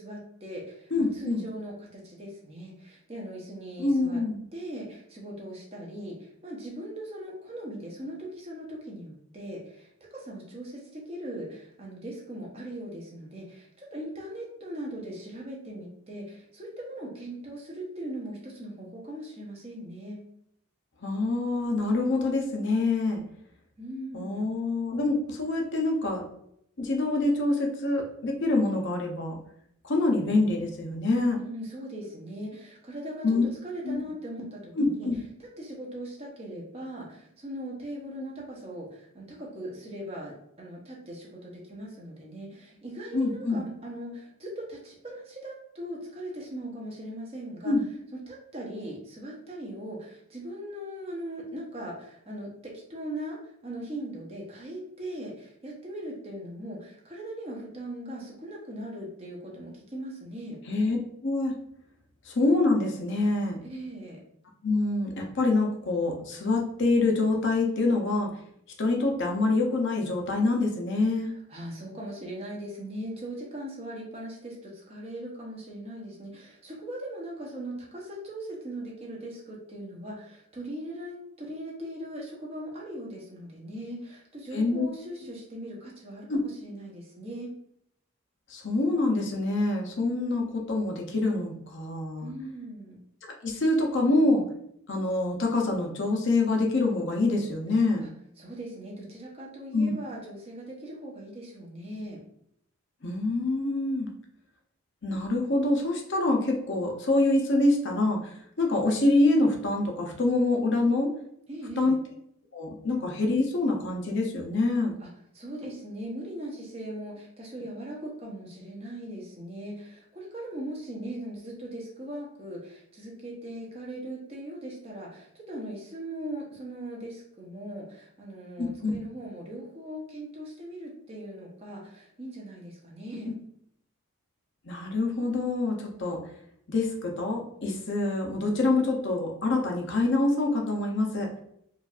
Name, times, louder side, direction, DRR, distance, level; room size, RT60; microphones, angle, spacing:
voice 1, 0.0-4.2 4.5-20.2 23.8-24.4 31.3-35.1 35.6-47.7 48.1-60.6 63.6-64.2 71.2-87.6 92.2-93.0 98.0-98.1 98.4-102.2 111.5-111.9 115.0-115.1 115.3-133.3, right 1 dB, 25° right, -2 dB, 0.8 m, -39 dB
voice 2, 0.9-1.4 3.8-4.4 21.0-23.2 24.1-26.2 26.8-29.4 29.8-31.4 33.2-33.4 33.8-34.0 34.8-35.2 43.1-43.6 47.6-47.8 60.7-61.0 61.2-61.5 62.3-63.6 64.6-68.3 68.8-71.3 84.5-84.9 86.3-86.4 88.5-92.3 93.4-94.4 94.9-98.0 99.7-99.9 103.0-104.1 105.0-111.1 111.8-112.0 112.5-115.0 128.6-129.0 133.3-133.4 134.6-136.2 136.7-141.3, left 2 dB, 50° left, 1 dB, 0.7 m, -26 dB
4.6 x 2.5 x 2.5 m, 0.73 s
head